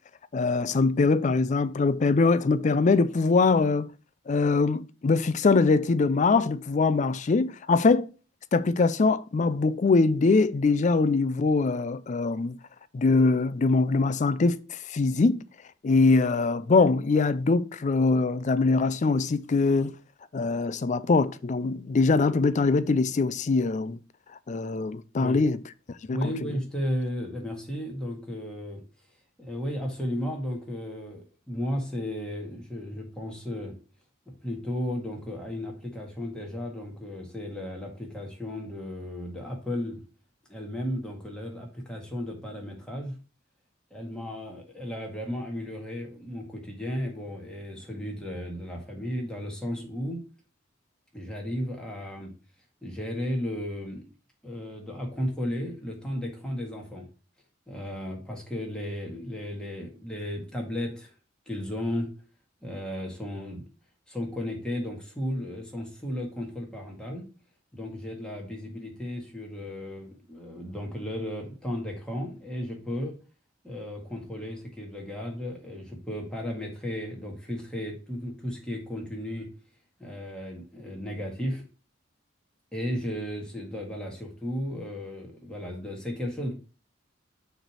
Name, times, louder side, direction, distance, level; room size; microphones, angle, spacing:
voice 1, 0.3-3.9 4.3-8.1 8.5-12.6 12.9-15.4 15.8-19.9 20.3-24.0 24.5-25.6 26.1-26.3, left 3 dB, 40° left, 0.4 m, -23 dB
voice 2, 26.1-28.8 29.4-33.8 34.3-40.0 40.5-43.1 43.9-50.2 51.1-52.3 52.8-54.1 54.4-57.0 57.7-61.1 61.5-62.1 62.6-63.7 64.1-67.2 67.7-73.2 73.6-79.5 80.0-81.6 82.7-86.5, equal, 5° left, 1.8 m, -34 dB
6.4 x 3.4 x 6.1 m
head